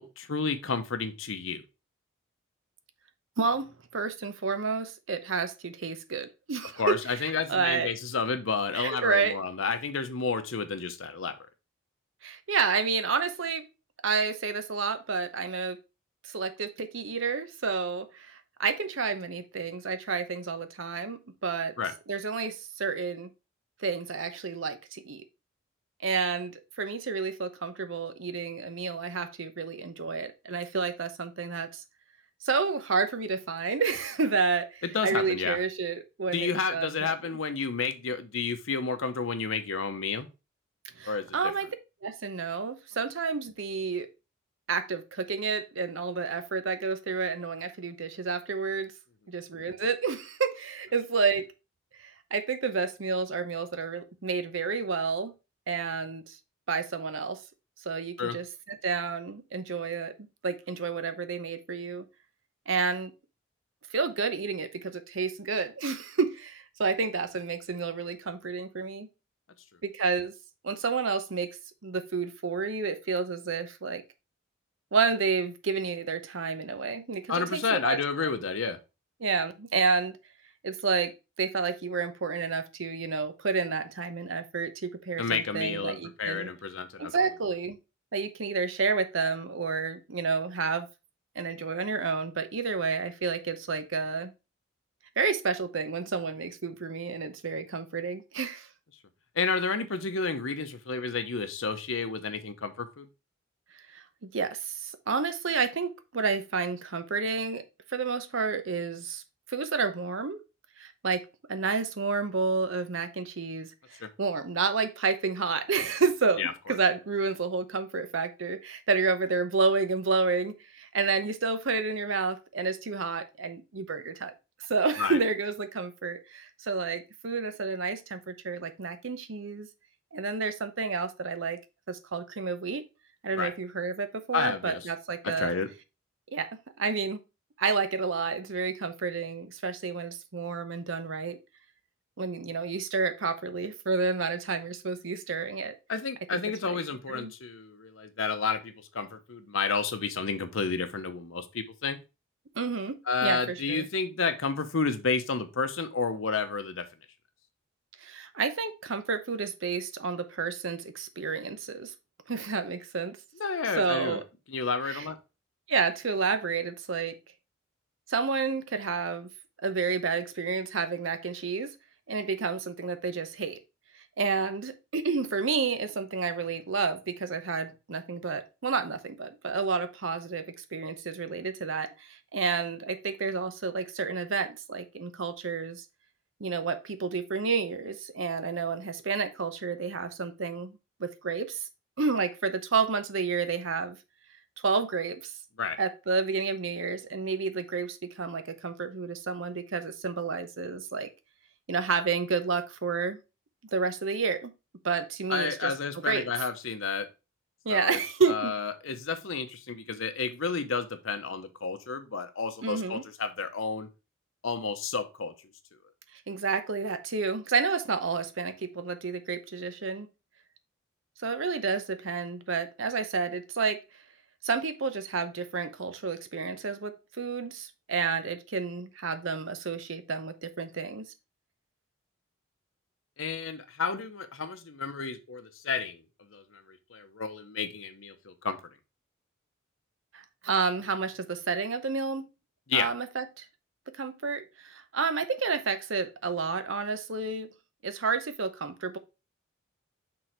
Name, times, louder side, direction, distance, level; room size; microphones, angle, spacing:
voice 1, 0.0-1.6 6.8-11.4 21.8-21.9 34.9-35.6 36.3-40.3 41.0-41.5 58.2-58.4 77.3-78.8 85.2-87.1 99.4-103.1 114.0-114.1 116.4-116.5 125.0-125.2 133.4-133.5 134.3-134.8 135.2-135.7 145.9-152.0 153.1-156.8 163.4-164.2 164.5-165.2 195.6-195.8 205.3-207.1 207.7-208.0 208.3-213.9 214.4-215.3 233.2-238.6 242.7-242.9, left 5 dB, 85° left, 0.9 m, -31 dB
voice 2, 3.4-7.0 7.5-7.9 8.7-9.4 12.2-13.6 14.0-15.8 16.2-21.7 22.1-23.3 23.8-25.2 26.0-31.8 32.4-37.1 41.0-41.7 42.0-44.1 44.7-48.9 49.3-51.5 52.0-55.3 55.7-56.4 56.7-57.4 57.9-62.0 62.7-63.1 63.9-69.1 69.8-70.3 70.6-71.6 71.8-74.0 74.9-78.0 79.2-80.2 80.6-81.1 81.4-86.5 87.0-87.8 88.1-90.9 91.4-94.3 95.2-98.7 103.9-107.6 107.9-109.2 109.5-110.4 110.8-124.3 124.6-129.7 130.1-131.6 131.9-132.8 133.2-135.5 136.3-137.2 137.6-141.4 142.2-145.7 146.3-146.4 146.7-146.8 147.1-147.3 152.5-153.8 158.0-161.9 162.3-163.2 163.8-164.2 164.9-165.1 165.7-167.2 168.1-169.3 169.6-171.7 172.1-173.6 174.2-185.8 186.4-191.7 192.0-194.0 194.6-195.3 195.8-201.1 201.7-203.2 203.7-204.5 204.8-205.7 206.1-206.2 207.6-208.5 212.6-213.0 216.3-220.1 221.2-223.8 224.4-231.1 240.1-242.3 242.7-243.4 243.9-247.5 247.8-249.0, right 5 dB, 80° right, 0.8 m, -30 dB
6.2 x 3.9 x 4.4 m
head